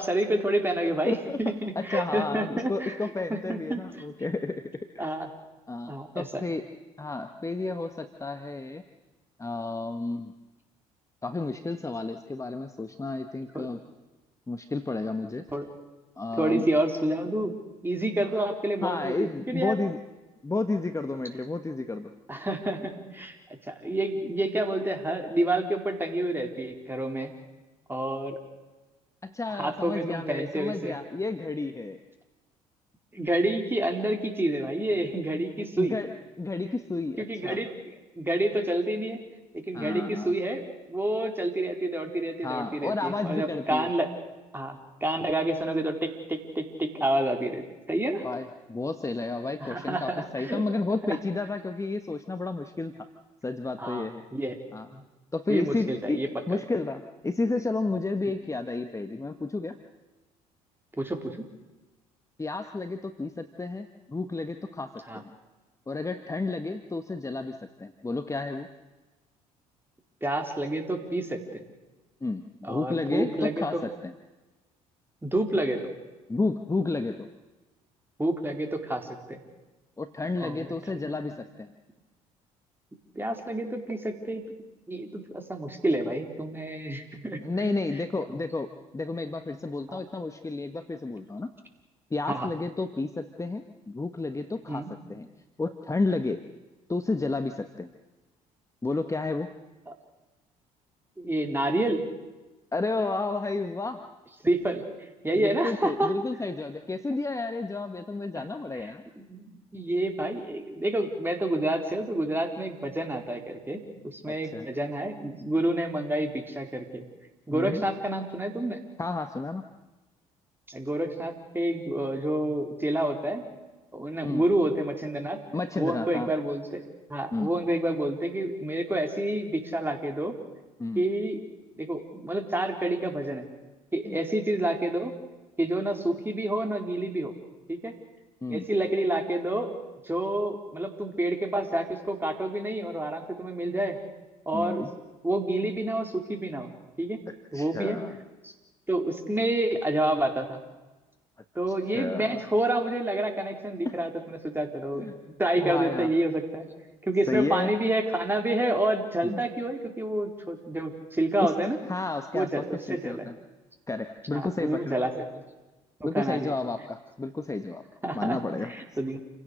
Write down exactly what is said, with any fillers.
शरीर पे थोड़ी पहनोगे भाई। अच्छा हाँ, इसको इसको पहनते भी है ना, ओके। हाँ हाँ, तो ऐसा। फिर हाँ, फिर ये हो सकता है। अम, काफी मुश्किल सवाल है, इसके बारे में सोचना आई थिंक थो, मुश्किल पड़ेगा मुझे। थो, थोड़ी अम, सी और सुझाव दूँ, इजी कर दो आपके लिए बहुत हाँ, इजी, एक क्योंकि बहुत इजी, यार। बहुत इजी कर दो मेरे लिए, बहुत इजी कर दो। अच्छा, ये ये क्या बोलते हैं, हर दीवार के ऊपर टंगी हुई रहती है घरों में, और अच्छा हाथों समझ में तुम गया, मैं पहनते हो समझ इसे। गया, ये घड़ी है। घड़ी की अंदर की चीज है भाई, ये घड़ी की सुई। घ- घड़ी की सुई, क्योंकि अच्छा। घड़ी घड़ी तो चलती नहीं है, लेकिन घड़ी की सुई हाँ है। वो चलती रहती है, दौड़ती रहती है, दौड़ती हाँ, और रहती है, आवाज और भी जब करती है। कान लग हाँ, कान लगा के सुनोगे तो टिक टिक टिक टिक आवाज आती रहती है। सही है भाई बहुत सही लगा भाई, क्वेश्चन काफी सही था मगर बहुत पेचीदा था, क्योंकि ये सोचना बड़ा मुश्किल था। सच बात तो ये है। हाँ, ये हाँ, तो फिर ये इसी मुश्किल था, ये इ- पक्का है। मुश्किल था। इसी से चलो, मुझे भी एक याद आई पहली, मैं पूछू क्या? पूछो पूछो। प्यास लगे तो पी सकते हैं, भूख लगे तो खा सकते हैं, हाँ, और अगर ठंड लगे तो उसे जला भी सकते हैं। बोलो क्या है वो? प्यास लगे तो पी सकते हैं, हम्म, भूख और लगे भूख तो लगे खा तो सकते हैं। धूप लगे तो भूख भूख लगे तो, भूख लगे तो खा सकते हैं, और ठंड लगे तो और उसे जला भी सकते हैं। प्यास लगे तो पी सकते हैं। ये तो थोड़ा सा मुश्किल है भाई, तुम्हें। नहीं नहीं, देखो देखो देखो, मैं एक बार फिर से बोलता हूँ, इतना मुश्किल नहीं, एक बार फिर से बोलता हूँ ना। हाँ प्यास लगे तो हाँ। पी सकते हैं, भूख लगे तो खा सकते हम्म, हैं, और ठंड लगे तो उसे जला भी सकते हैं। बोलो क्या है वो? ये नारियल। अरे वाह भाई वाह, श्रीफल, यही है ना। बिल्कुल सही, बिल्कुल सही जवाब है। कैसे दिया यार ये जवाब? ये तो मुझे जानना पड़ेगा यार। ये भाई, एक- देखो, मैं तो गुजरात से हूँ, तो गुजरात में एक भजन आता है करके। उसमें अच्छा। एक भजन है, गुरु ने मंगाई भिक्षा करके। हम्म। गोरक्षनाथ का नाम सुना है तुमने? हाँ हाँ, सुना ना। गोरक्षनाथ के अ, जो चेला होता है, उन गुरु हम्म। होते हैं मच्छिंद्र नाथ। वो उनको मच्छिंद्रनाथ, हाँ। एक बार बोलते, हाँ, वो उनको एक हम्म। बार बोलते कि मेरे को ऐसी भिक्षा लाके दो कि, हम्म। देखो, मतलब चार कड़ी का भजन है, कि ऐसी चीज लाके दो कि जो ना सूखी भी हो ना गीली भी हो, ठीक है। ऐसी हम्म। लकड़ी लाके दो जो, मतलब तुम पेड़ के पास जाके उसको काटो भी नहीं और आराम से तुम्हें मिल जाए, और हम्म। वो गीली भी ना हो, सूखी भी ना हो, ठीक है। वो अच्छा। भी है। तो उसमें जवाब आता था। तो ये अच्छा मैच हो रहा, मुझे लग रहा, कनेक्शन दिख रहा था, तुमने सोचा चलो ट्राई कर हाँ देते, यही हो यार, सकता है। क्योंकि इसमें सही है। पानी भी है, खाना भी है, और जलता क्यों है, क्योंकि वो छो- जो छिलका उस होता है ना, हाँ, उसके वो जल आसपास कुछ उससे छिलके जला होते हैं। है। करेक्ट, हाँ, बिल्कुल सही तो वो पकड़ा। जला सकते, वो बिल्कुल था सही नारियल। जवाब आपका, बिल्कुल सही जवाब, मानना पड़ेगा। तो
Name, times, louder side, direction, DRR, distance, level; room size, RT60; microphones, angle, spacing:
voice 1, 0.0-4.0 5.0-5.3 5.9-6.4 13.5-13.7 15.5-15.7 16.4-17.5 17.8-19.8 22.3-23.4 23.7-27.3 27.9-28.4 29.5-31.0 33.1-36.0 37.2-39.2 39.5-44.1 44.5-48.2 49.6-50.6 51.0-51.2 53.8-54.1 54.3-54.6 54.9-55.0 55.5-56.3 61.0-61.4 65.1-65.2 70.2-71.6 72.6-73.8 75.2-75.8 78.2-79.4 80.4-81.1 83.2-84.4 84.9-87.7 89.9-90.0 92.3-92.5 94.7-94.9 101.2-102.0 104.4-106.1 108.3-108.4 108.7-108.9 109.2-117.0 117.5-118.8 120.7-123.4 123.9-125.4 125.8-126.8 127.1-130.3 130.9-131.4 131.7-133.5 133.9-135.1 135.6-137.3 137.7-137.9 138.5-139.7 140.0-144.0 144.5-144.9 145.2-146.7 147.0-147.2 147.5-148.0 148.4-148.5 148.9-150.6 151.5-155.1 155.4-156.7 157.0-161.8 162.3-163.3 164.3-165.4 166.0-166.5 168.0-169.2, right 1 dB, 10° right, 4 dB, 4.4 m, -29 dB
voice 2, 1.0-1.4 1.7-5.1 5.7-6.7 7.0-8.8 9.4-10.3 11.2-13.8 14.5-15.5 16.2-16.6 18.8-20.0 20.4-22.1 29.2-32.0 35.6-36.1 36.4-37.6 39.7-40.4 42.4-43.9 48.2-53.1 53.4-54.2 54.7-54.9 55.3-59.8 62.4-65.3 65.9-68.7 72.2-74.1 76.3-77.3 80.0-81.7 87.4-91.5 92.1-95.3 95.6-96.5 96.9-97.9 98.8-99.5 102.7-104.0 105.3-109.0 114.3-114.7 117.5-117.8 119.0-119.6 124.2-124.4 125.5-126.3 127.3-127.5 130.8-131.0 134.1-134.2 138.4-138.7 144.5-144.9 147.5-148.1 151.9-152.4 153.8-154.0 154.9-155.1 155.6-156.1 157.3-157.8 159.2-159.4 161.4-161.5 161.9-163.3 163.9-165.0 166.0-167.8 168.1-168.7, left 3 dB, 15° left, 7 dB, 1.5 m, -31 dB
29.0 x 17.0 x 6.6 m, 1.2 s
hypercardioid pair, 55°, 18 cm